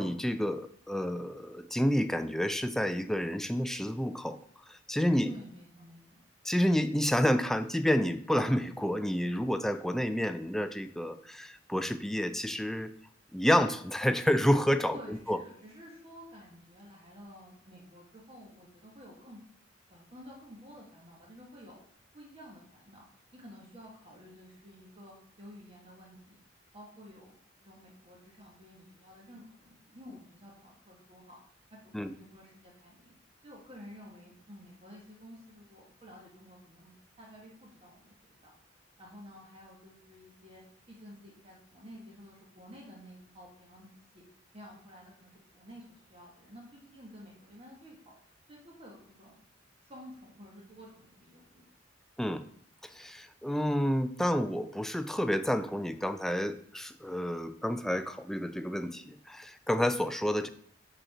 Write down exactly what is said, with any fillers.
你这个，呃，经历感觉是在一个人生的十字路口。其实你其实你你想想看，即便你不来美国，你如果在国内面临着这个博士毕业，其实一样存在着如何找工作。只是说感觉来了美国之后，我觉得会有更呃，不能叫更多的烦恼吧，就是会有不一样的烦恼。你可能需要考虑的是一个有语言的问题，包括有这种美国职场对于你学校的认可问题。因为我们学校比较特殊哈，它主攻嗯。是说世界排名。所以我个人认为，嗯，美国的一些公司如果不了解中国，可能大概率不知道我们学校。然后呢，还有就是一些毕竟自己在国内接受的是国内的那一套培养体系，培养出来的可能是国内所需要的人，那不一定跟美国这边的对口儿，所以就会有这种双重或者是多重的这个忧虑。嗯。嗯，但我不是特别赞同你刚才说呃，刚才考虑的这个问题，刚才所说的这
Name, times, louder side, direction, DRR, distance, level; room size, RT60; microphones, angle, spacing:
voice 1, 0.0-4.4 4.7-5.4 6.4-12.9 13.3-15.4 31.9-32.1 52.2-52.4 52.8-60.5, equal, ahead, 9 dB, 0.3 m, -29 dB
voice 2, 5.2-6.2 14.9-19.4 19.9-23.1 23.3-26.4 26.7-27.3 27.6-31.4 31.7-33.2 33.4-38.2 38.4-38.5 39.0-40.6 40.9-43.9 44.1-44.2 44.5-49.4 49.8-51.6, equal, 30° right, -2 dB, 1.2 m, -52 dB
5.1 x 4.3 x 4.8 m, 0.63 s
head